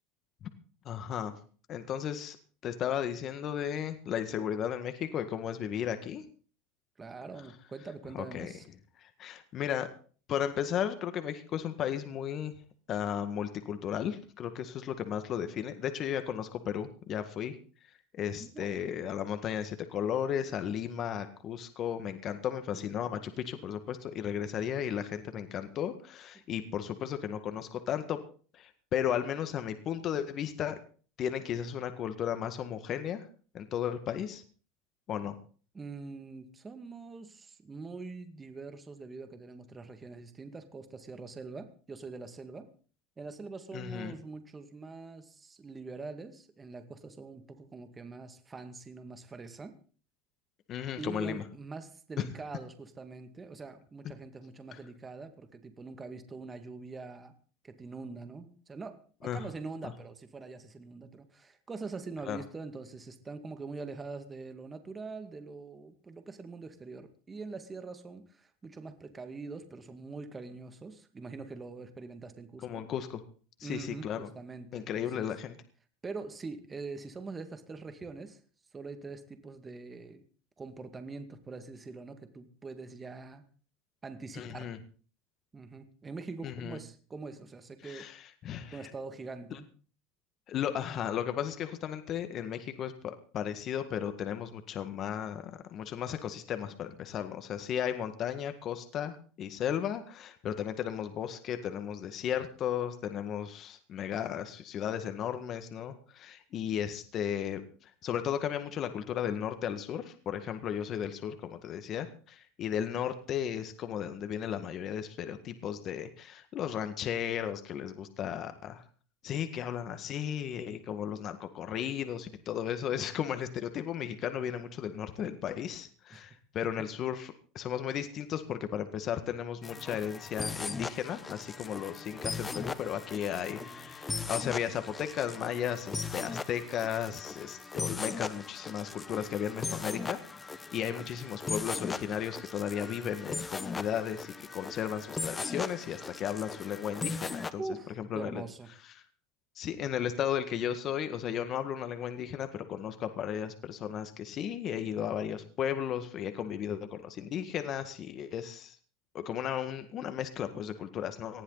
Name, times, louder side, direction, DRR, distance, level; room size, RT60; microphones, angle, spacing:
voice 1, 0.9-1.3 1.7-2.4 2.6-6.2 8.1-8.5 9.0-9.9 10.3-12.5 12.9-17.5 18.1-28.2 28.5-30.8 31.2-33.3 33.5-34.4 35.1-35.4 43.7-44.2 50.7-51.4 52.2-52.3 54.7-54.8 59.2-59.5 59.8-59.9 62.3-62.4 72.6-73.2 73.6-74.3 74.7-75.5 84.4-84.8 86.4-86.8 87.8-88.8 89.5-89.6 90.5-118.8 119.2-147.6 148.0-148.4 148.8-149.0 149.6-158.8 159.1-161.4, left 9 dB, 40° left, 8 dB, 1.8 m, -35 dB
voice 2, 7.0-8.7 18.4-18.8 22.7-22.8 35.7-42.7 43.2-49.7 51.0-57.3 57.6-72.8 73.6-75.3 76.0-78.4 78.7-80.2 80.6-83.4 84.0-84.7 85.5-88.1 88.7-89.7 122.9-123.0 126.1-126.2 126.8-126.9 133.4-134.0 140.9-141.1 147.6-148.7, right 4 dB, 20° right, 8 dB, 2.1 m, -44 dB
sound 1, 129.6-147.5, left 4 dB, 15° left, 1.1 m, -39 dB
19.5 x 15.0 x 4.1 m, 0.41 s
supercardioid pair, 135°, 0 cm